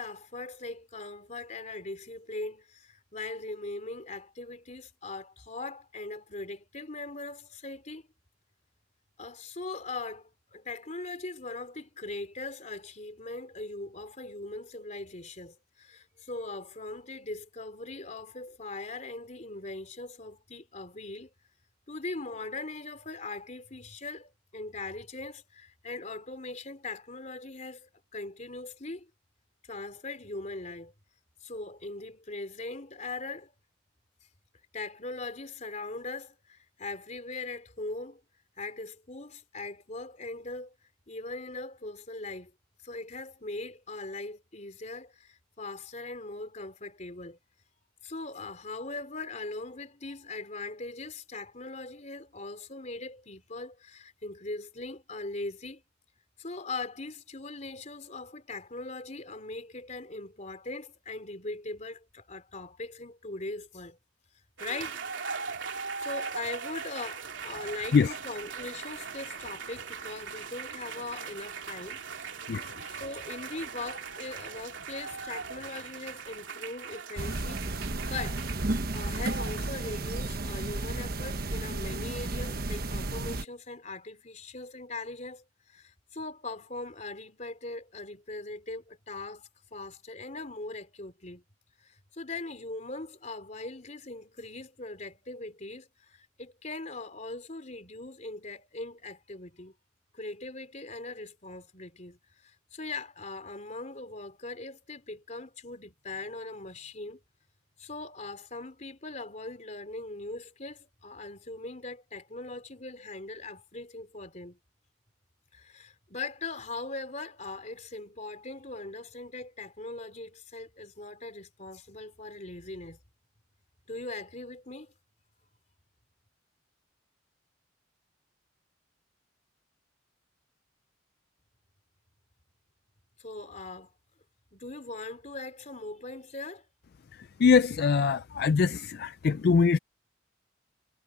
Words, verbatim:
efforts like comfort and a discipline while remaining activities are thought and a productive member of society. Uh, so, uh, technology is one of the greatest achievement uh, you- of a human civilization. So, uh, from the discovery of a fire and the inventions of the uh, wheel to the modern age of uh, artificial intelligence and automation, technology has continuously transformed human life. So, in the present era, technology surrounds us everywhere at home, at schools, at work, and uh, even in our personal life. So it has made our life easier, faster, and more comfortable. So, uh, however, along with these advantages, technology has also made a people increasingly uh, lazy. So, uh, these dual natures of a technology uh, make it an important and debatable t- uh, topics in today's world, right? So I would uh, uh, like to Yes. conclusion this topic because we don't have uh, enough time. Yes. So in the work, uh, workplace, technology has improved efficiency, but uh, has also reduced uh, human effort in uh, many areas like automations and artificial intelligence. So perform a repetitive, a repetitive task faster and uh, more accurately. So then humans, uh, while this increase productivities, it can uh, also reduce inte- inactivity, creativity, and uh, responsibilities. So yeah, uh, among a worker, if they become too dependent on a machine, so uh, some people avoid learning new skills, uh, assuming that technology will handle everything for them. But uh, however, uh, it's important to understand that technology itself is not a responsible for laziness. Do you agree with me? So, uh, do you want to add some more points there? Yes, uh, I just take two minutes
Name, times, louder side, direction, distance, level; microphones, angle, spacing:
voice 1, 0.0-8.1 9.2-21.3 21.9-29.1 29.7-30.9 31.4-33.5 34.7-38.2 38.6-40.7 41.1-42.5 42.8-47.4 48.0-55.8 56.4-64.0 64.6-65.0 66.0-72.0 72.9-78.4 78.9-91.4 91.8-99.7 100.1-107.2 107.8-114.6 115.5-123.0 123.9-124.9 133.2-133.9 134.5-136.7, left 2 dB, 40° left, 3.6 m, -40 dB
sound 1, 64.6-79.7, right 5 dB, 90° right, 3.0 m, -40 dB
voice 2, 72.5-72.9 137.1-139.8, left 5 dB, 55° left, 0.3 m, -24 dB
sound 2, 77.2-83.4, right 2 dB, 55° right, 1.3 m, -33 dB
head